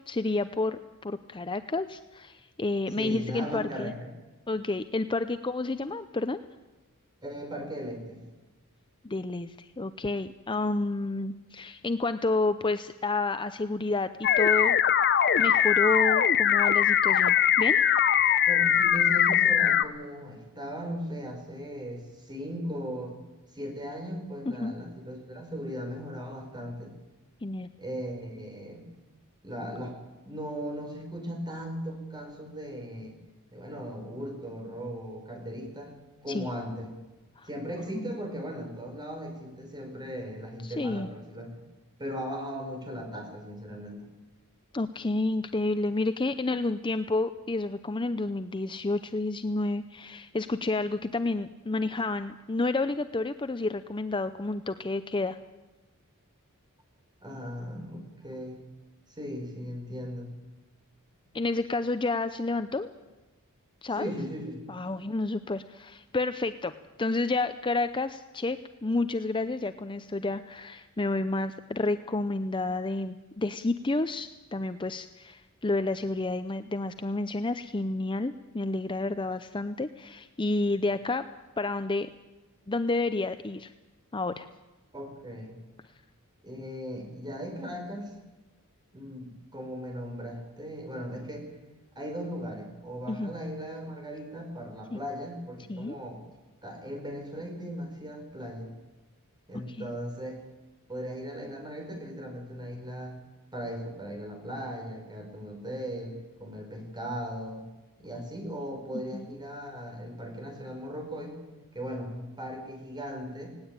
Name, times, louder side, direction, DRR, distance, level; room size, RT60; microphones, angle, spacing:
voice 1, 0.1-3.9 4.5-6.4 9.0-14.8 15.4-17.8 24.6-24.7 27.4-27.7 36.3-36.5 37.4-37.5 37.9-38.2 40.6-41.1 44.7-55.4 61.3-62.9 63.8-64.1 64.7-66.7 67.0-81.3 81.6-82.1 82.7-83.7 84.1-84.5 93.1-93.3 94.9-95.0 95.7-95.9 99.7-99.9 109.1-109.3, left 2 dB, 20° left, 10 dB, 0.6 m, -30 dB
voice 2, 3.0-4.1 7.2-8.2 18.5-23.2 23.5-26.9 27.8-28.8 29.4-30.0 30.2-33.2 33.5-35.9 36.2-36.9 37.4-41.5 42.0-44.1 57.2-58.7 59.1-60.3 63.9-64.6 84.9-85.6 86.4-88.1 88.9-91.5 91.9-96.2 96.6-98.7 99.5-100.4 100.9-103.2 103.5-107.6 108.0-111.4 111.7-113.5, equal, 20° right, 3 dB, 5.1 m, -38 dB
sound 1, 14.2-19.8, left 9 dB, 50° left, 0.9 m, -22 dB
19.5 x 18.0 x 8.9 m, 1.1 s
head